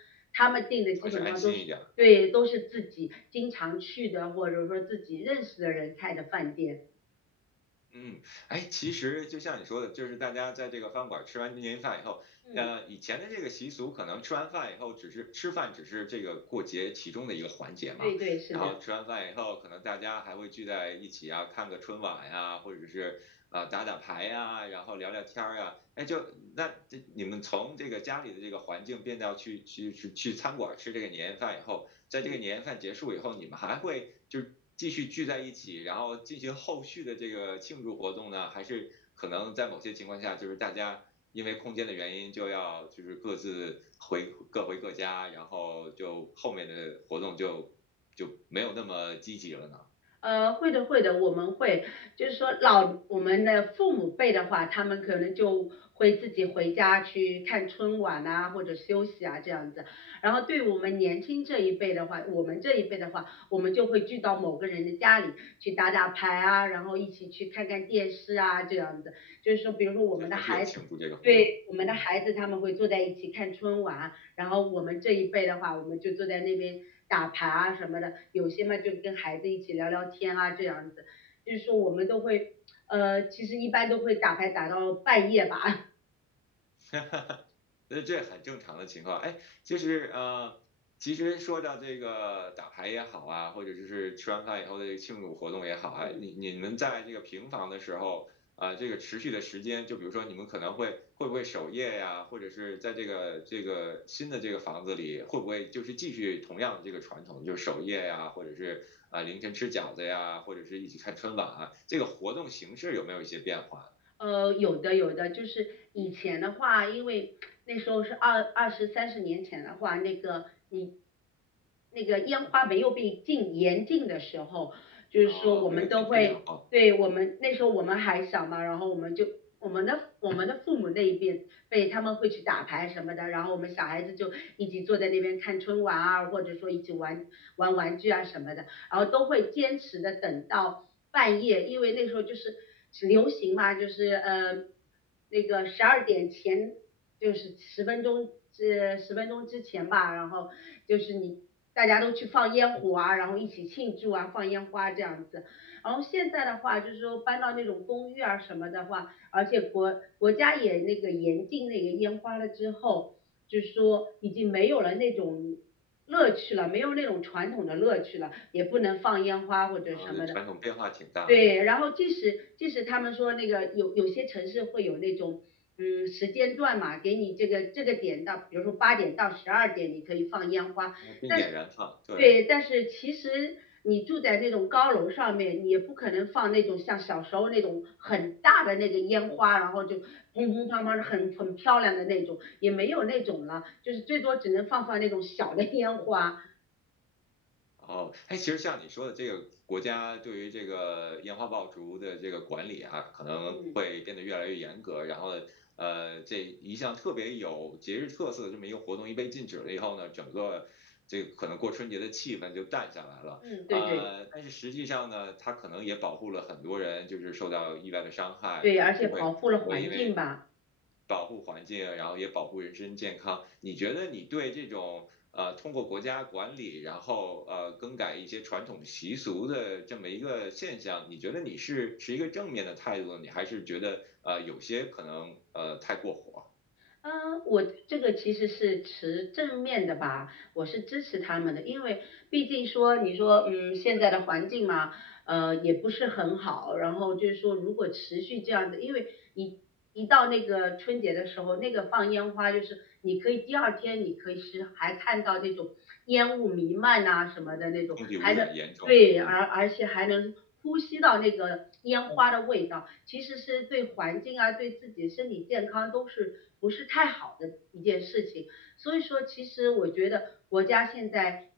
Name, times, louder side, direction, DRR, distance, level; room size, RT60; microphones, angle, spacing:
voice 1, 0.3-1.6 2.0-6.8 12.5-12.6 18.0-18.7 32.2-32.3 50.2-55.6 56.0-70.7 71.2-76.7 77.1-81.2 81.5-82.4 82.9-85.8 114.2-115.6 115.9-117.3 117.7-120.4 120.7-120.9 121.9-126.3 126.7-129.3 129.6-131.4 131.7-140.7 141.1-142.5 142.9-144.6 145.3-146.7 147.2-148.3 148.6-151.3 151.8-159.0 159.3-159.9 160.2-163.0 163.5-165.6 166.1-170.3 171.3-172.3 172.6-175.3 175.8-181.4 182.2-183.5 183.8-196.5 203.5-203.7 213.4-214.0 218.6-220.3 237.0-249.0 249.4-249.5 250.0-252.7 253.0-255.5 256.1-257.9 258.2-258.5 258.9-260.3 260.6-261.6 261.8-266.3 266.6-268.2 268.5-270.2 270.5-271.3, left 6 dB, 85° left, 3 dB, 4.0 m, -28 dB
voice 2, 1.0-1.8 7.9-25.7 26.0-34.0 34.3-34.5 34.8-41.0 41.3-43.7 44.0-47.6 48.2-49.8 70.3-71.4 71.8-72.0 86.8-87.4 87.9-90.5 91.0-98.2 98.6-100.9 101.2-113.9 125.2-126.6 169.9-171.3 181.0-182.3 197.8-199.4 199.7-219.2 219.6-220.2 221.1-225.0 225.3-236.5 258.0-259.3, left 4 dB, 35° left, 4 dB, 2.2 m, -37 dB
16.5 x 6.4 x 4.4 m, 0.35 s
cardioid pair, 90°, 30 cm